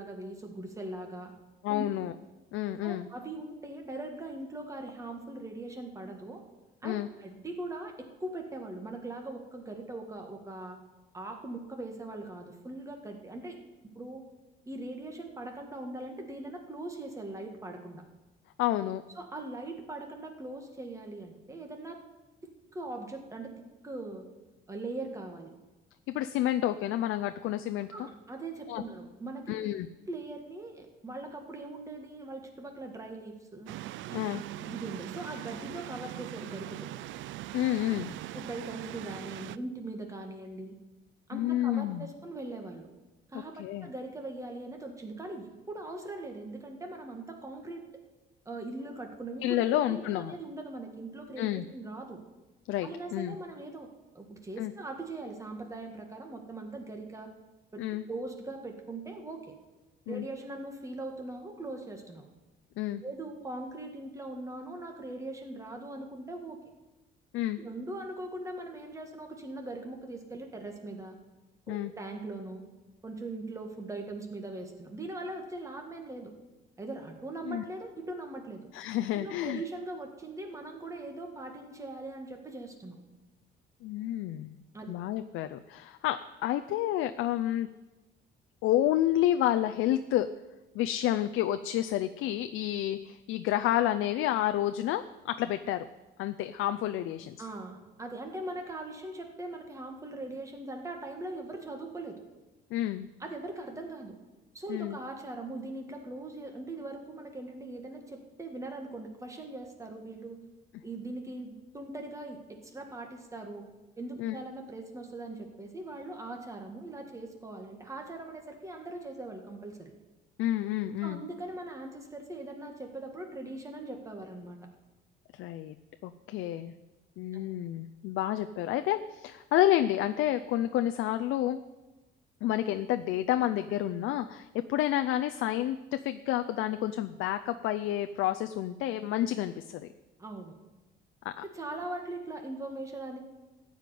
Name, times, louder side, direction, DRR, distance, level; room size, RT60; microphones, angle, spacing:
voice 1, 0.0-1.3 1.7-1.9 2.8-6.4 6.8-10.8 11.1-13.6 14.0-14.2 14.7-18.0 19.2-22.0 22.7-24.2 24.7-25.5 27.9-29.6 30.1-33.7 34.1-34.2 34.6-36.9 38.3-40.8 41.3-42.9 43.3-47.9 48.5-52.2 52.8-53.9 54.2-57.3 57.7-59.6 60.1-62.3 63.0-66.6 67.6-71.2 71.7-72.6 73.0-76.3 76.8-78.7 79.1-83.0 84.7-85.0 97.4-102.2 103.2-104.2 104.5-110.4 110.8-113.7 114.0-119.9 121.0-124.6 127.3-127.4 140.2-140.5 141.4-143.2, right 2 dB, 15° right, 3 dB, 1.8 m, -41 dB
voice 2, 1.6-2.1 2.5-3.1 6.8-7.1 18.6-19.0 26.1-28.1 28.7-28.8 29.5-29.9 34.1-34.4 37.5-38.1 41.3-42.1 43.3-43.9 49.4-50.3 51.4-51.6 52.7-53.4 54.6-54.7 57.8-58.0 60.1-60.3 62.8-63.0 67.3-67.6 71.7-71.9 77.4-77.6 78.7-79.6 83.8-84.6 84.9-87.7 88.6-90.3 90.7-95.9 96.2-97.4 102.7-103.1 104.7-105.0 114.2-114.4 120.4-121.2 125.3-125.8 126.0-126.7 127.2-131.6 132.4-139.9 141.2-141.4, left 13 dB, 85° left, 9 dB, 0.5 m, -30 dB
sound 1, 33.7-39.6, right 14 dB, 70° right, 0.4 m, -41 dB
14.5 x 5.1 x 9.2 m, 1.1 s
cardioid pair, 135°, 20 cm